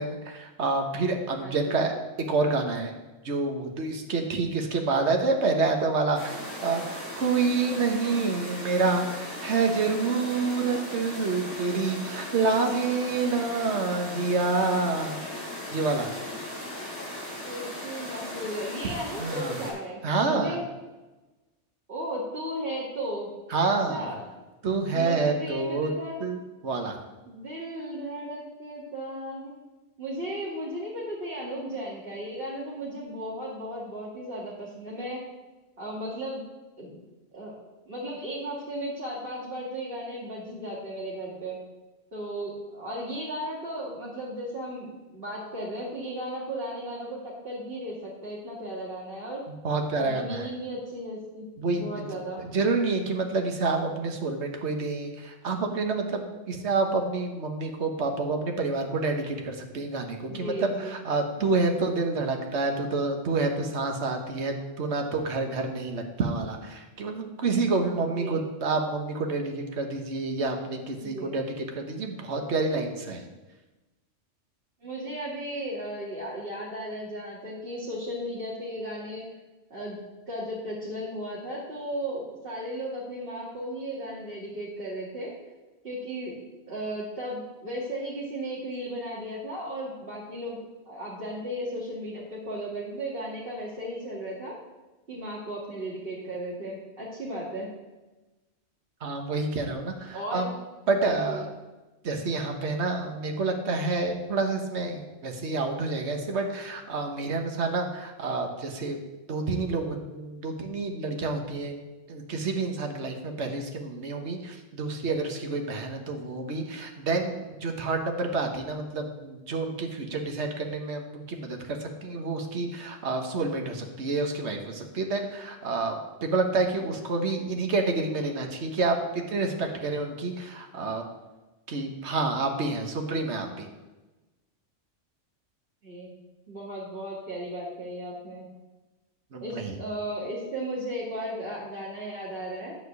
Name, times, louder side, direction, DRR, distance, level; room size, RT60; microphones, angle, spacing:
voice 1, 0.0-1.9 2.3-2.9 3.2-15.2 15.7-16.1 19.2-19.6 20.0-20.6 23.5-24.1 24.6-25.9 26.2-27.0 49.6-50.5 51.6-52.1 52.4-73.2 99.0-100.5 100.9-101.4 102.0-109.0 109.3-111.8 112.1-131.0 131.7-133.7 139.3-139.7, right 3 dB, 65° right, 4 dB, 1.5 m, -28 dB
voice 2, 1.4-1.8 17.4-20.6 21.9-23.3 23.9-24.2 24.9-26.2 27.2-29.5 30.0-35.2 35.8-36.4 36.8-37.0 37.3-37.5 37.9-41.6 42.1-49.4 49.9-51.5 51.7-52.4 60.2-61.0 61.4-61.7 68.2-68.4 70.9-71.3 74.8-79.2 79.7-80.0 80.3-85.3 85.8-90.6 90.9-94.6 95.1-97.7 100.1-100.5 101.3-101.5 135.8-136.1 136.5-138.5 139.4-142.7, right 1 dB, 50° right, -7 dB, 2.5 m, -35 dB
sound 1, 6.1-19.7, left 1 dB, 70° left, 4.7 m, -38 dB
11.0 x 4.5 x 8.1 m, 1.1 s
omnidirectional pair, 1.2 m